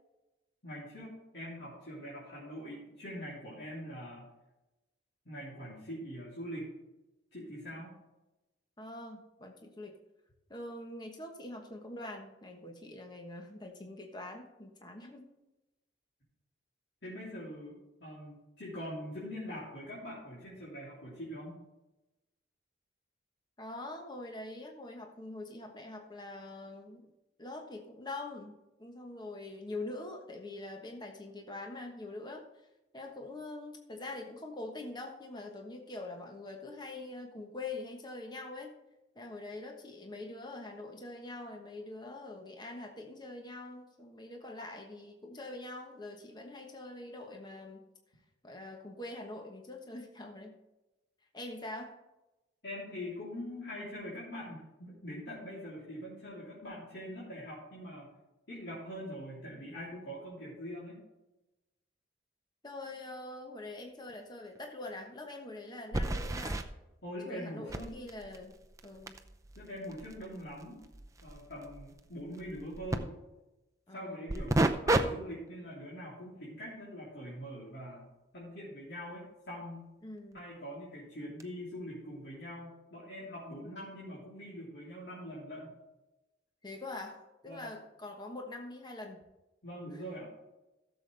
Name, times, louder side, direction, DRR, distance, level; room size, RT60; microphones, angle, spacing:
voice 1, 0.6-4.3 5.2-6.7 7.3-7.9 17.0-17.7 18.0-21.6 52.6-58.1 58.5-61.0 67.0-67.9 69.5-70.8 71.2-73.2 73.9-78.0 78.3-79.8 80.3-85.7 87.5-87.7 89.6-90.3, equal, 65° left, -8 dB, 3.3 m, -43 dB
voice 2, 8.8-10.0 10.5-15.3 23.6-27.1 27.4-32.5 32.9-38.7 39.1-47.8 48.4-50.6 51.3-52.0 62.6-66.7 67.3-68.6 68.8-69.2 73.9-74.3 80.0-80.4 83.6-83.8 86.6-89.2 89.9-90.0, left 2 dB, 25° left, 2 dB, 1.2 m, -44 dB
sound 1, 64.1-64.2 64.5-64.6 65.9-66.6 67.7-73.0 74.3-75.0 75.5-75.7 80.4-80.5 81.4-81.5, right 2 dB, 15° right, 0.5 m, -33 dB
15.0 x 7.0 x 3.4 m, 1.0 s
head